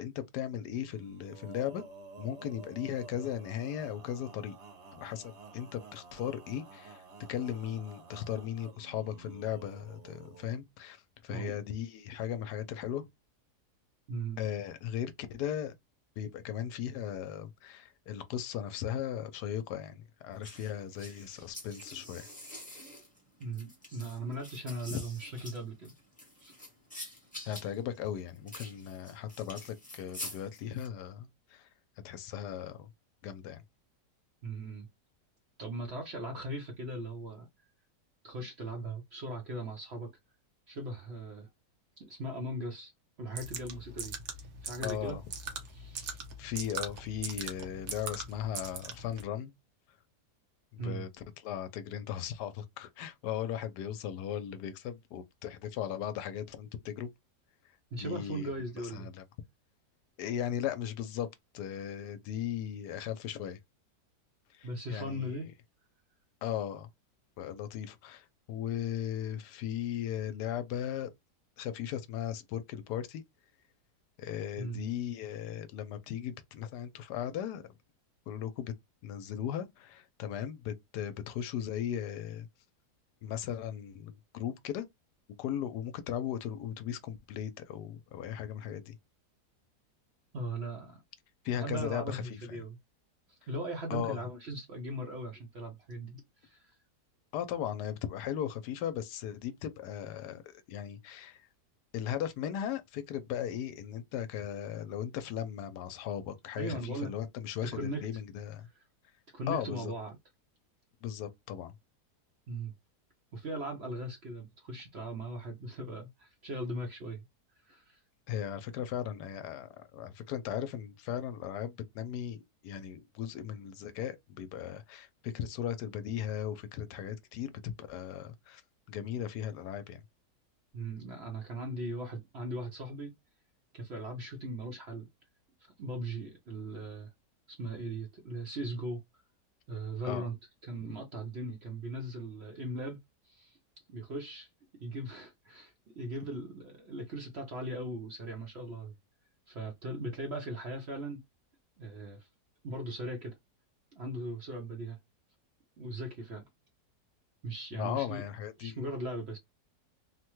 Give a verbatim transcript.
انت بتعمل ايه في ال- في اللعبة، وممكن يبقى ليها كذا نهاية او كذا طريق على حسب انت بتختار ايه. تكلم مين، تختار مين يبقوا اصحابك في اللعبة، ت- فاهم؟ اه. فهي دي حاجة من الحاجات الحلوة. أمم. آه غير كده بيبقى كمان فيها القصة نفسها شيقة، يعني عارف فيها زي ساسبنس شوية. أمم. لا انا ما لعبتش انا لعبه بالشكل ده قبل كده. هتعجبك قوي يعني، ممكن آه، حتى ابعت لك آه، فيديوهات ليها، آه، هتحسها جامدة يعني. أمم. طب ما تعرفش العاب خفيفه كده اللي هو تخش تلعبها بسرعه كده مع اصحابك، شبه آه، اسمها امونج اس والحاجات اللي هي البسيطه دي، في حاجه زي كده؟ اه، في اه في آه، لعبة اسمها فان ران. امم. بتطلع تجري انت واصحابك واول واحد بيوصل هو اللي بيكسب، وبتحدفوا على بعض حاجات وانتوا بتجروا. دي شبه فول دي جايز دي ولا مثلا ايه؟ لعبة، يعني لا مش بالظبط، آه، دي اخف شوية بس فن دي. يعني. اه، لطيف. وفي لعبة خفيفة اسمها سبوركل بارتي. آه، امم. دي آه، لما بتيجي بت... مثلا انتوا في قاعدة كلكم بتنزلوها، تمام، بت... بتخشوا زي آه، مثلا جروب كده، وكله، وممكن تلعبوا أتو- اتوبيس كومبليت او او اي حاجة من الحاجات دي. اه لا، فيها بحب انا كذا الالعاب لعبة الخفيفه خفيفة دي يعني. أوي. اللي هو اي حد ممكن اه، يلعبها، مش لازم تبقى جيمر قوي عشان تلعب الحاجات دي. اه طبعا هي بتبقى حلوة وخفيفة، بس دي بتبقى يعني الهدف منها فكرة بقى ايه، ان انت ك... لو انت في لمة مع اصحابك حاجة ايوه انا بقول خفيفة، لك، لو انت مش واخد تكونكت الجيمنج ده. اه تكونكتوا مع بالظبط، بعض. بالظبط طبعا. امم. وفي العاب الغاز كده بتخش تلعب مع واحد بتبقى تشغل دماغك شويه. هي على فكرة فعلا، هي على فكرة انت عارف ان فعلا الالعاب بتنمي يعني جزء من الذكاء، بيبقى فكرة سرعة البديهة وفكرة حاجات كتير بتبقى جميلة فيها الالعاب يعني. امم. لا، انا كان عندي واحد عندي واحد صاحبي كان في العاب الشوتينج ملوش حل. بابجي ال- اسمها ايه ديت، سيس جو، اه، فالورانت، كان مقطع الدنيا، كان بينزل ام لاب، بيخش يجيب يجيب ال- الاكيورسي بتاعته عاليه قوي وسريع ما شاء الله. فبتلاقي بقى في الحياه فعلا آه، برضه سريع كده، عنده سرعه بديهه وذكي فعلا، مش ما يعني اه مش ما هي الحاجات مش دي. مجرد لعبه بس.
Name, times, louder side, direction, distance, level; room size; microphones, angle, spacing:
voice 1, 0.0-1.8 2.2-4.6 4.9-7.0 7.3-13.1 14.4-15.7 16.2-22.3 24.9-25.0 27.4-31.7 32.0-32.9 33.2-33.6 44.8-45.2 46.4-49.5 50.7-51.1 51.4-57.1 58.0-58.5 58.9-59.2 60.2-61.3 61.5-63.6 64.6-65.3 66.4-66.9 67.4-71.1 71.6-73.2 74.2-77.6 78.3-78.7 79.0-82.5 83.2-84.8 85.4-89.0 91.4-92.6 93.9-94.2 97.3-101.4 101.9-108.6 109.5-109.9 111.0-111.7 118.3-128.6 128.9-130.0 140.0-140.3 157.7-158.8, left 10 dB, 80° left, 1.1 m, -37 dB
Male singing, 0.8-10.6, right 3 dB, 85° right, 1.7 m, -52 dB
voice 2, 14.1-14.4 23.4-25.9 26.4-26.5 34.4-34.9 35.6-37.5 38.2-40.2 40.7-41.5 42.0-42.9 43.2-44.1 44.6-45.2 45.7-46.2 50.8-51.1 57.9-59.1 64.6-65.5 74.6-74.9 90.3-91.0 91.4-92.8 93.3-96.6 106.6-107.1 107.6-108.1 109.3-110.2 112.5-112.7 113.3-117.2 117.7-118.0 130.7-133.1 133.7-135.1 135.6-137.1 137.5-139.0 139.7-140.3 140.6-143.0 143.3-143.6 143.9-144.5 144.8-148.9 149.5-151.2 151.8-152.3 152.6-153.3 153.9-155.0 155.8-156.4 157.4-158.2 158.6-159.4, right 1 dB, 50° right, 0.9 m, -39 dB
sound 1, 20.4-30.9, left 1 dB, 5° left, 0.9 m, -47 dB
sound 2, 43.3-49.2, right 4 dB, 70° right, 1.3 m, -41 dB
3.4 x 2.1 x 2.9 m
omnidirectional pair, 1.8 m